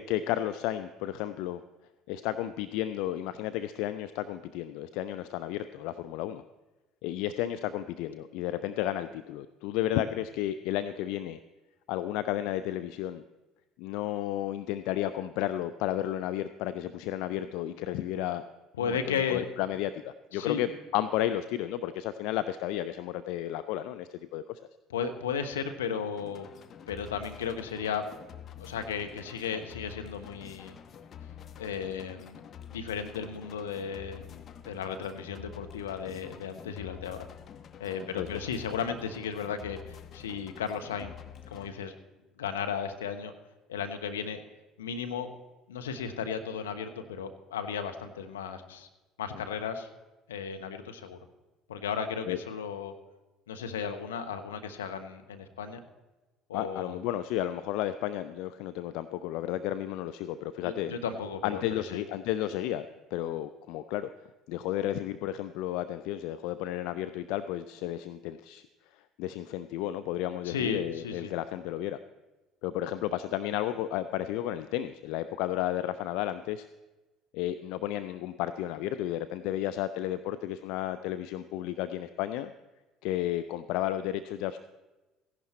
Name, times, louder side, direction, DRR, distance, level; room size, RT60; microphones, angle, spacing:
voice 1, 0.0-1.6 2.1-6.4 7.0-11.4 11.9-13.2 13.8-18.4 18.8-24.6 34.3-34.4 37.9-38.3 49.3-49.4 52.3-52.4 56.5-60.9 61.4-64.1 64.5-68.6 69.2-72.0 72.6-76.7 77.3-82.5 83.0-84.6, left 12 dB, 70° left, 12 dB, 0.4 m, -32 dB
voice 2, 18.8-19.5 20.3-20.6 24.9-26.5 26.9-28.0 28.6-30.8 31.6-32.4 32.7-34.2 34.6-37.3 37.8-41.1 41.5-41.9 42.4-43.3 43.7-44.4 44.8-45.3 45.7-48.9 49.2-49.9 50.3-51.2 51.7-52.9 53.5-55.8 56.5-57.0 60.6-61.6 61.9-62.0 70.4-71.3, left 6 dB, 85° left, 7 dB, 1.0 m, -35 dB
sound 1, 26.2-41.7, left 9 dB, 45° left, 1.1 m, -48 dB
15.5 x 11.0 x 4.3 m, 1.1 s
hypercardioid pair, 60°, 0 cm